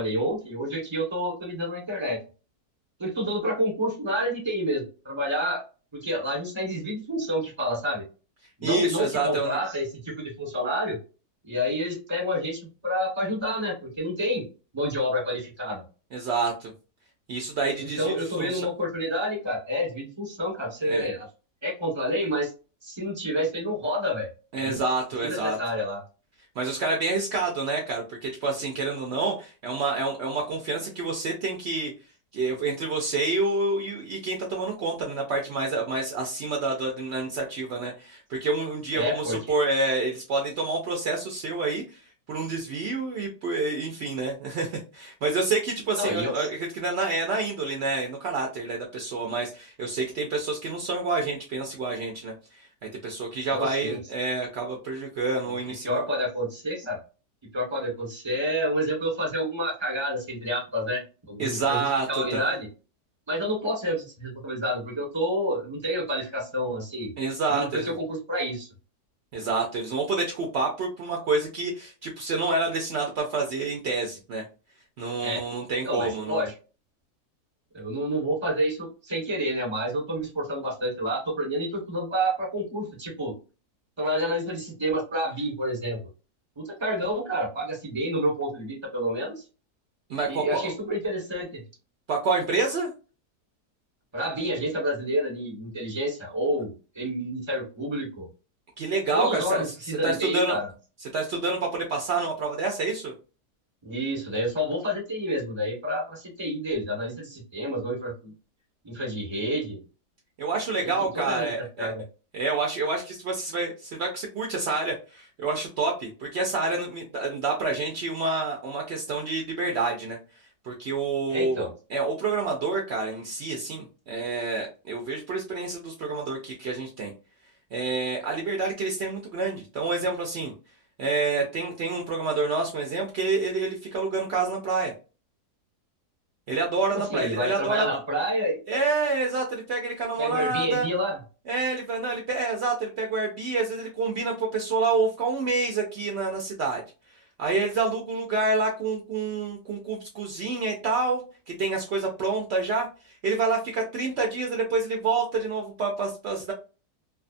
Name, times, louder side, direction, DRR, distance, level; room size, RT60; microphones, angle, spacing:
voice 1, 0.0-2.2 3.0-5.6 5.9-8.0 8.6-11.0 11.4-14.4 14.7-15.8 17.8-21.3 21.6-22.5 22.8-24.3 24.6-24.8 25.2-26.0 38.9-39.4 46.0-46.3 53.5-54.0 55.8-57.0 57.5-62.7 63.3-67.1 67.5-68.7 75.2-75.4 75.8-76.5 77.7-83.3 84.0-86.0 86.6-89.4 90.2-91.6 94.1-98.3 99.1-100.7 103.8-108.3 108.8-109.8 110.8-112.0 121.3-121.7 136.9-138.6 140.2-141.2, equal, 20° right, -2 dB, 1.1 m, -29 dB
voice 2, 8.6-9.6 16.1-16.7 17.3-18.6 20.9-21.0 24.5-25.6 26.6-31.9 32.3-42.0 42.3-56.0 61.4-62.5 67.2-67.9 69.3-74.4 75.0-76.4 90.1-90.7 92.1-92.9 98.8-100.6 101.1-103.1 110.4-111.9 112.3-120.2 120.6-127.1 127.7-130.5 131.0-134.9 136.5-137.8 138.7-140.9 141.5-146.8 147.4-151.2 151.6-156.5, right 3 dB, 70° right, 1 dB, 0.6 m, -28 dB
2.6 x 2.3 x 2.5 m, 0.33 s
omnidirectional pair, 1.7 m